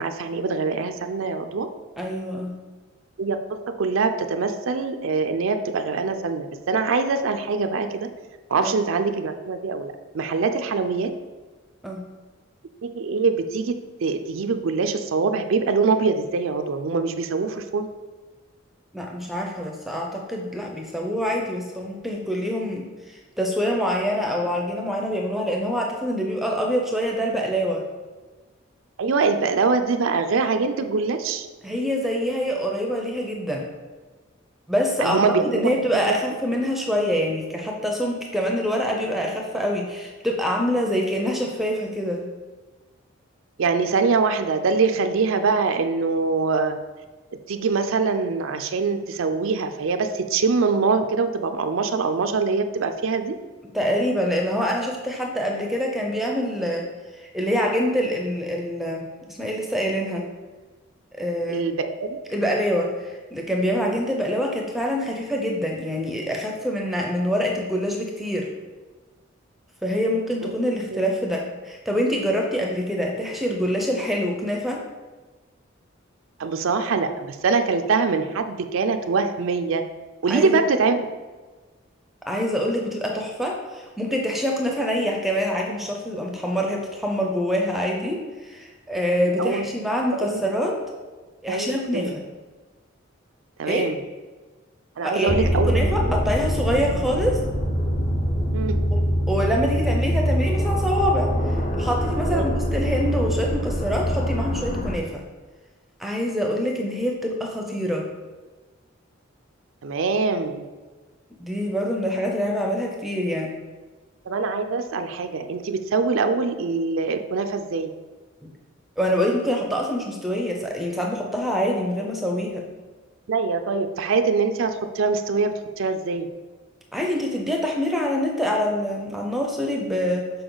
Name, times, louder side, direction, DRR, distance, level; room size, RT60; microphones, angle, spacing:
voice 1, 0.0-1.7 3.2-8.1 8.5-11.1 12.8-13.8 14.0-17.9 29.0-31.5 35.0-35.7 36.1-36.2 43.6-46.8 47.5-53.3 61.5-62.2 63.8-64.0 70.4-70.5 70.9-71.0 76.4-79.8 80.2-81.0 89.4-89.7 90.2-90.4 91.5-92.1 93.6-94.0 95.0-96.2 98.5-98.8 102.3-102.5 109.8-110.7 114.3-117.9 123.3-126.3, right 4 dB, 75° right, 8 dB, 0.5 m, -23 dB
voice 2, 2.0-2.6 8.6-8.7 11.8-12.1 18.9-27.8 31.6-33.7 34.7-42.3 53.7-60.3 61.2-61.7 62.3-68.5 69.8-74.8 80.3-80.6 82.3-90.8 91.4-92.2 93.6-93.9 95.0-97.4 99.3-105.2 106.0-108.1 111.4-113.5 118.4-118.5 119.0-122.6 126.9-130.3, equal, ahead, 0 dB, 0.6 m, -25 dB
sound 1, 95.3-105.0, equal, 40° left, 0.7 m, -24 dB
6.9 x 4.3 x 3.9 m, 1.3 s
head